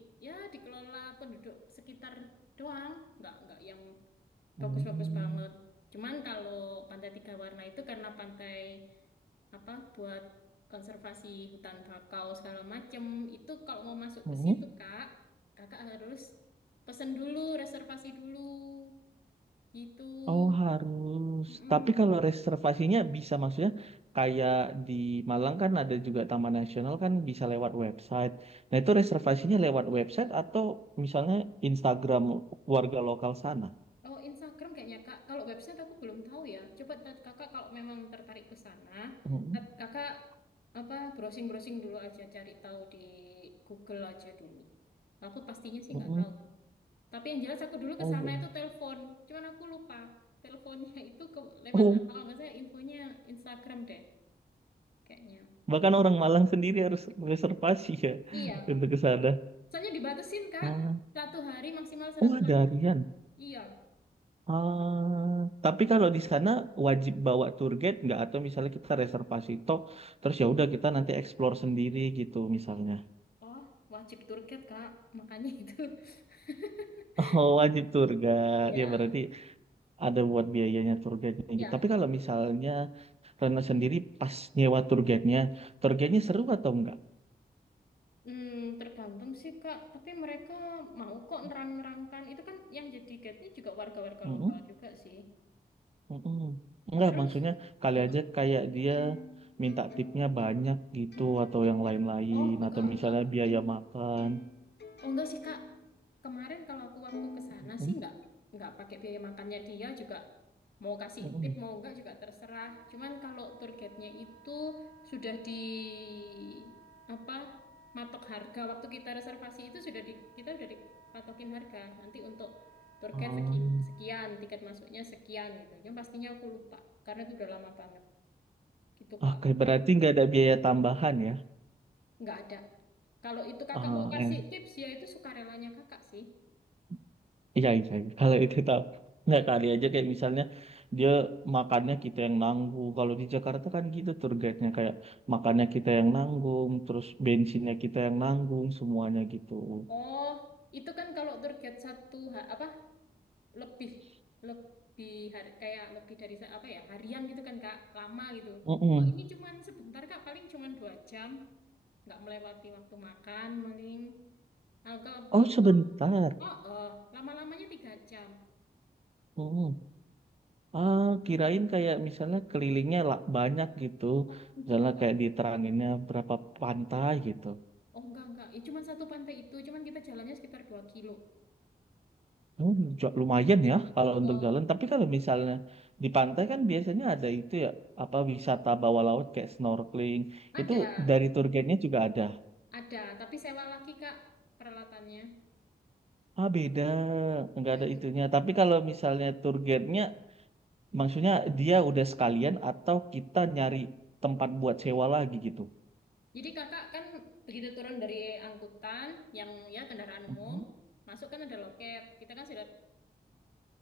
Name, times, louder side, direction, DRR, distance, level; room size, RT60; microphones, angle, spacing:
voice 1, 0.0-2.3 2.6-4.0 4.6-5.6 5.9-8.8 9.5-10.3 10.7-15.2 15.6-16.3 16.9-18.9 19.7-20.6 21.5-22.1 34.0-39.2 39.5-40.2 40.7-44.7 45.2-46.5 47.1-50.2 50.4-54.0 55.1-55.5 58.3-58.7 59.7-60.8 61.1-62.6 63.4-63.8 73.4-77.4 78.6-79.0 81.6-81.8 88.2-95.3 97.1-97.3 97.9-98.2 102.3-103.2 105.0-105.7 106.2-108.2 108.5-110.3 110.8-116.8 117.1-117.6 117.9-120.8 121.1-122.5 123.0-128.0 129.1-129.4 132.2-132.7 133.2-136.3 139.4-139.5 149.9-150.4 150.7-152.8 153.5-154.0 154.4-154.6 155.0-158.6 159.0-161.5 162.1-164.2 164.8-165.7 166.4-168.4 174.3-175.0 177.9-181.2 184.2-184.6 190.5-191.2 192.7-194.2 194.6-195.4 197.7-198.1 206.3-210.7 211.1-212.6, left 4 dB, 65° left, 5 dB, 3.2 m, -43 dB
voice 2, 4.6-5.4 14.3-14.6 20.3-32.4 32.7-33.7 39.3-39.6 45.9-46.2 48.0-48.5 51.7-52.0 55.7-59.4 60.6-61.0 62.2-63.1 64.5-73.0 77.2-79.5 80.0-83.1 83.4-87.0 94.2-94.5 96.1-96.6 96.9-97.5 97.8-99.2 99.6-104.4 107.8-107.9 111.3-111.5 123.1-123.9 129.2-131.4 133.7-134.4 137.6-138.9 139.3-149.9 158.7-159.1 165.3-166.3 169.4-169.8 170.7-174.3 174.7-177.6 182.6-185.6 186.0-192.4 196.4-200.1 200.9-203.9 204.2-205.7 210.3-210.6, right 3 dB, 40° right, 16 dB, 0.9 m, -28 dB
Plucked string instrument, 98.9-103.8 104.2-105.9 106.3-106.4 107.1-108.2, left 3 dB, 90° left, 2.1 m, -47 dB
Wind instrument woodwind instrument, 112.6-124.4, right 5 dB, 75° right, 6.6 m, -58 dB
23.0 x 15.5 x 7.9 m, 0.82 s
wide cardioid pair, 105°, 17 cm